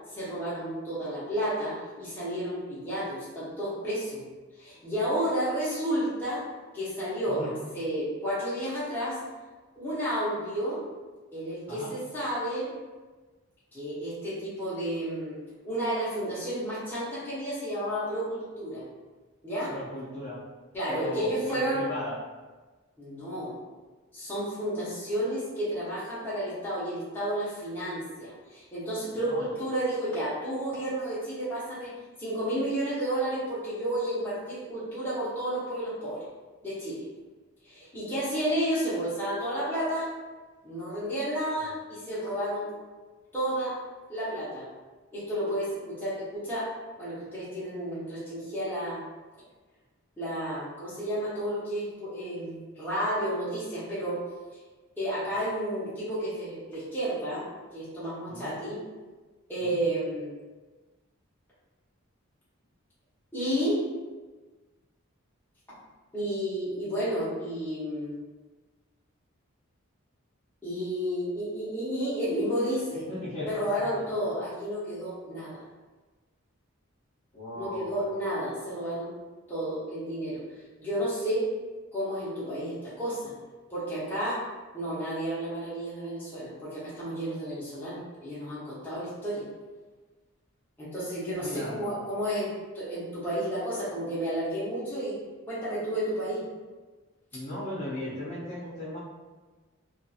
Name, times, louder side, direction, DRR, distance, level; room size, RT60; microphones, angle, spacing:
voice 1, 0.1-4.2 4.6-6.5 6.7-9.2 9.7-10.8 11.3-12.7 13.7-15.4 15.6-18.8 19.4-19.7 20.7-21.9 23.0-23.5 24.1-31.9 32.2-36.2 36.6-37.0 37.6-40.1 40.6-42.7 43.3-43.8 44.1-44.7 45.1-46.7 47.0-49.0 50.2-54.2 55.0-57.5 57.7-58.8 59.5-60.3 63.3-63.8 66.1-68.1 70.6-73.1 73.5-75.6 77.6-79.1 79.5-80.4 80.8-81.5 81.9-83.3 83.7-84.5 84.7-89.5 90.8-95.2 95.5-96.4, right 1 dB, 10° left, -11 dB, 0.8 m, -31 dB
voice 2, 19.7-20.4 20.9-22.2 29.1-29.5 58.3-58.6 59.6-59.8 73.1-74.0 77.3-78.1 91.4-92.0 97.3-99.0, left 1 dB, 35° left, -11 dB, 0.6 m, -37 dB
2.5 x 2.4 x 2.6 m, 1.3 s
head